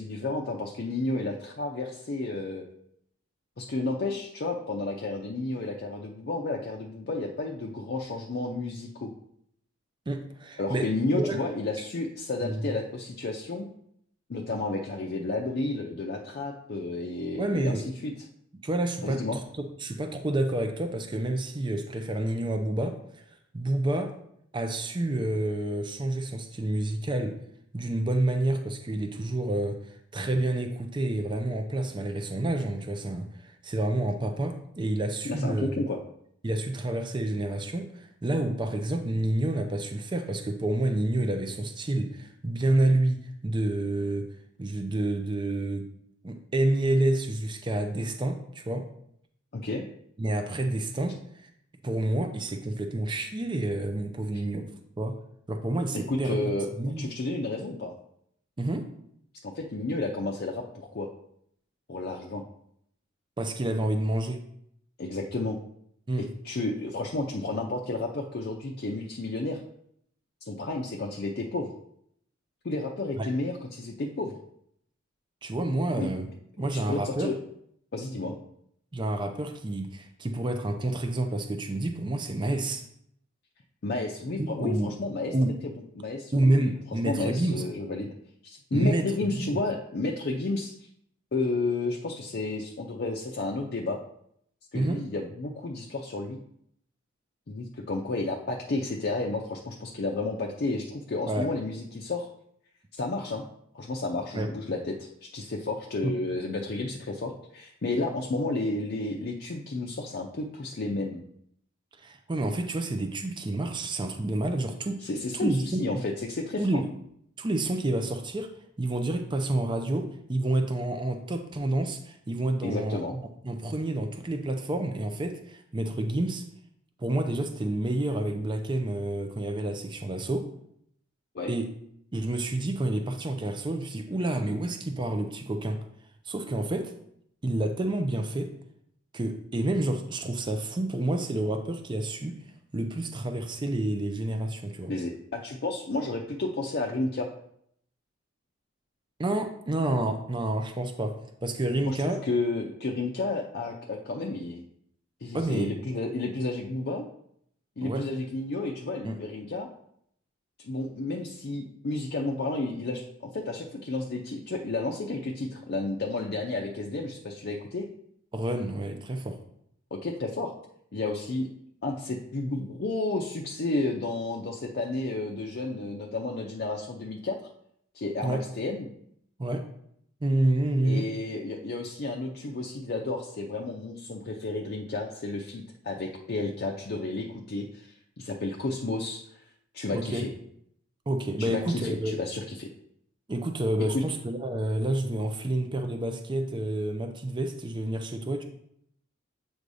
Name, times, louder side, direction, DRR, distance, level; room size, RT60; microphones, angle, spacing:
voice 1, 0.0-2.6 3.6-9.1 10.6-13.7 14.3-18.1 19.0-19.4 35.3-36.0 49.5-49.8 56.1-56.7 57.0-57.9 59.4-61.1 61.9-62.4 65.0-65.6 66.4-69.6 70.4-71.7 72.6-74.4 76.0-76.1 76.7-77.3 77.9-78.4 83.8-85.3 85.6-86.7 87.0-88.1 88.4-90.8 91.3-94.0 94.7-96.4 97.5-102.3 102.9-103.5 103.7-111.2 115.0-116.8 122.6-123.1 131.3-131.5 144.9-147.3 151.8-152.0 152.2-154.6 155.2-157.1 157.8-159.7 160.6-163.0 163.3-167.9 169.9-170.5 170.9-171.5 171.8-177.4 177.9-178.9 180.8-189.2 189.7-190.3 191.4-192.7 193.9-194.0, left 2 dB, 50° left, 1 dB, 0.5 m, -31 dB
voice 2, 10.1-10.9 11.1-11.4 12.4-12.6 17.4-17.8 18.6-23.0 23.5-24.1 24.5-27.4 27.7-29.8 30.1-35.8 36.4-44.3 44.6-45.9 46.2-48.9 50.2-51.2 51.8-54.7 55.0-55.2 55.5-56.5 56.8-57.1 58.6-58.9 63.4-64.4 66.1-66.3 73.2-73.3 75.4-76.3 76.6-77.3 78.9-82.8 84.4-84.9 85.3-85.6 86.3-87.6 88.7-89.1 89.3-89.6 94.7-95.0 101.3-101.5 104.3-104.5 106.0-106.2 112.0-115.1 115.3-115.9 116.6-116.9 117.4-118.5 118.8-126.4 127.0-130.5 131.5-131.7 132.1-135.8 136.3-136.9 137.4-138.5 139.1-142.4 142.7-144.9 149.2-151.1 151.4-152.2 155.3-155.8 157.8-158.0 159.0-159.2 168.3-169.4 178.2-178.4 179.4-179.7 180.2-181.1 189.9-190.3 191.1-192.1 193.3-198.4, right 1 dB, 25° right, 5 dB, 0.5 m, -29 dB
7.8 x 2.7 x 4.8 m, 0.71 s
head